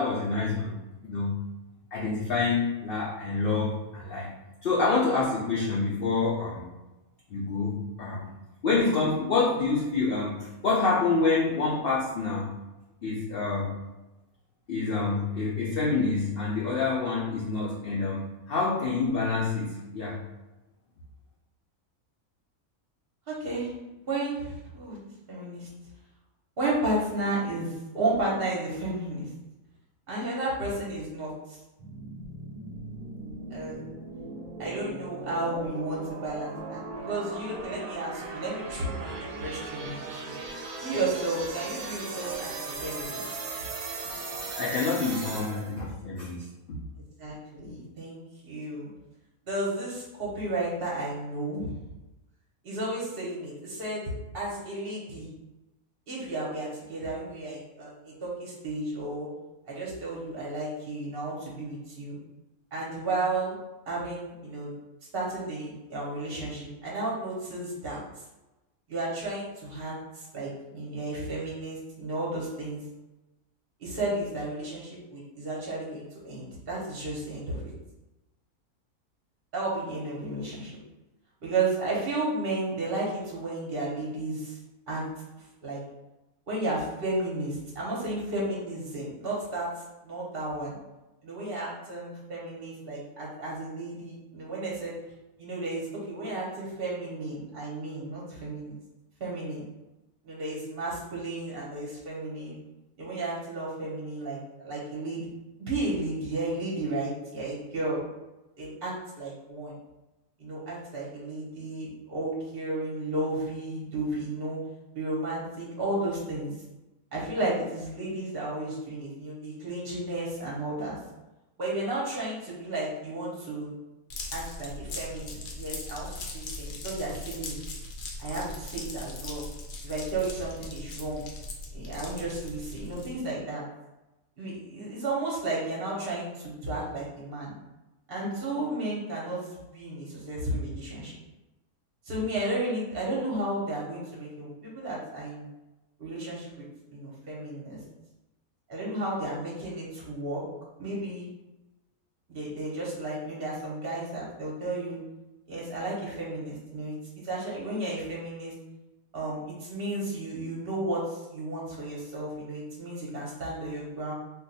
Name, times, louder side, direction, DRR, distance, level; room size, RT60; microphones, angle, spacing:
voice 1, 0.0-1.4 1.9-4.3 4.6-6.7 7.3-8.3 8.6-12.5 13.0-13.7 14.7-18.2 18.5-20.2 44.6-46.8, left 4 dB, 65° left, -5 dB, 0.6 m, -27 dB
voice 2, 23.3-23.7 24.1-25.0 25.3-25.7 26.6-29.3 30.1-31.6 33.5-33.8 34.6-40.3 40.8-43.3 47.2-48.9 49.5-51.8 52.6-55.3 56.1-59.3 59.7-62.2 62.7-63.5 63.9-64.7 65.1-68.0 68.9-72.8 73.8-77.7 79.5-80.8 81.4-84.6 84.9-85.0 85.4-85.8 86.5-90.7 91.2-95.0 95.4-98.7 99.2-99.6 100.2-102.6 103.0-105.3 105.6-108.0 108.6-109.8 110.4-114.6 114.9-116.5 117.1-121.0 121.6-123.7 124.3-127.6 128.2-129.4 129.8-131.2 131.7-133.6 134.4-137.5 138.1-141.1 142.0-145.5 146.0-146.6 146.9-147.8 148.7-150.4 150.8-151.3 152.3-155.0 155.5-158.5 159.1-164.1, right 2 dB, 45° right, -5 dB, 0.9 m, -33 dB
sound 1, 31.8-45.8, right 3 dB, 80° right, 1.1 m, -38 dB
sound 2, 124.1-133.3, left 2 dB, 85° left, 1.1 m, -39 dB
2.5 x 2.3 x 3.9 m, 1.0 s
omnidirectional pair, 1.5 m